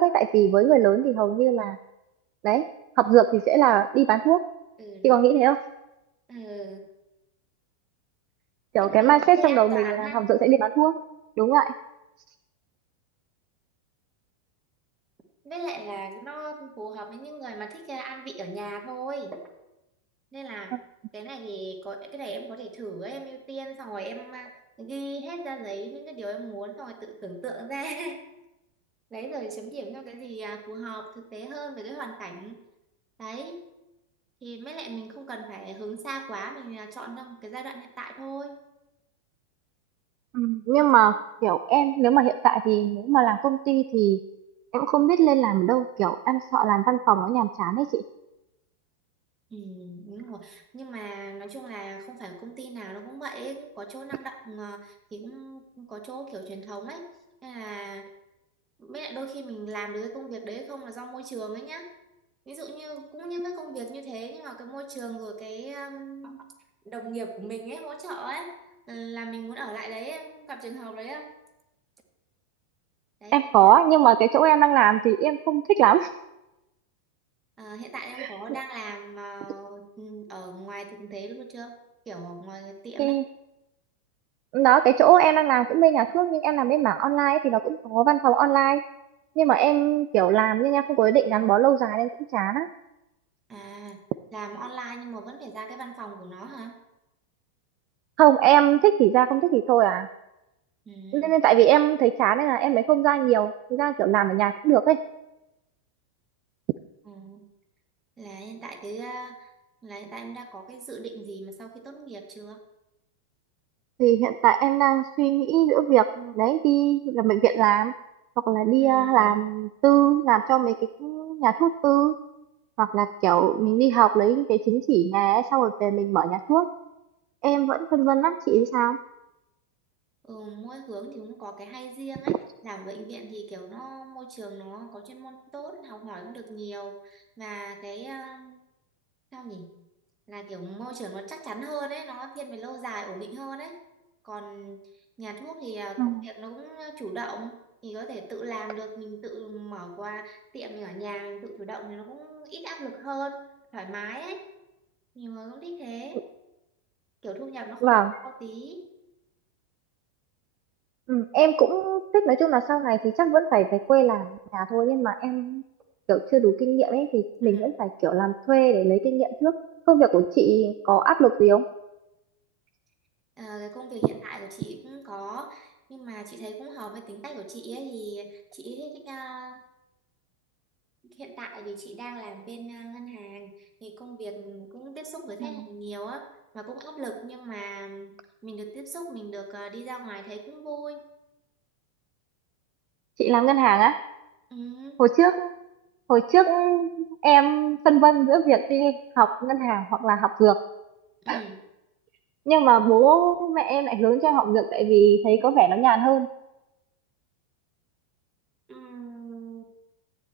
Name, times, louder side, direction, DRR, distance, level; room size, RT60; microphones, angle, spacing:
voice 1, 0.0-1.8 2.4-2.7 3.0-4.4 5.0-5.6 8.7-10.9 11.4-11.7 40.3-44.2 44.7-48.0 73.3-76.1 78.2-78.3 83.0-83.2 84.5-88.8 89.4-92.7 98.2-100.1 101.1-105.0 114.0-117.9 118.4-122.1 122.8-126.7 127.4-129.0 132.3-132.4 146.0-146.2 157.8-158.1 161.1-165.6 166.1-169.5 169.9-171.6 193.2-194.0 195.0-195.5 196.1-200.6 201.3-201.4 202.5-206.3, right 14 dB, 40° right, 14 dB, 0.4 m, -20 dB
voice 2, 4.8-5.2 6.3-6.9 8.8-10.2 15.4-19.4 20.3-20.7 21.1-24.5 24.8-28.2 29.1-32.6 33.2-33.6 34.4-38.6 49.5-57.0 57.4-58.1 58.8-61.9 62.5-66.5 66.8-68.5 68.9-71.3 73.2-73.7 77.6-81.7 82.1-83.2 93.5-94.0 94.3-96.8 100.9-101.3 107.0-107.5 108.2-109.5 109.8-112.6 118.8-119.4 130.3-132.3 132.6-138.6 139.3-139.7 140.3-143.7 144.2-147.6 147.8-153.4 153.7-154.4 155.2-156.2 157.2-158.8 167.4-167.7 173.4-179.6 181.0-186.2 186.5-188.2 188.4-191.0 194.5-195.0 201.2-201.6 208.7-209.6, right 3 dB, 20° right, 3 dB, 2.1 m, -39 dB
13.5 x 9.3 x 4.3 m, 0.92 s
figure-of-eight pair, 90°, 0 cm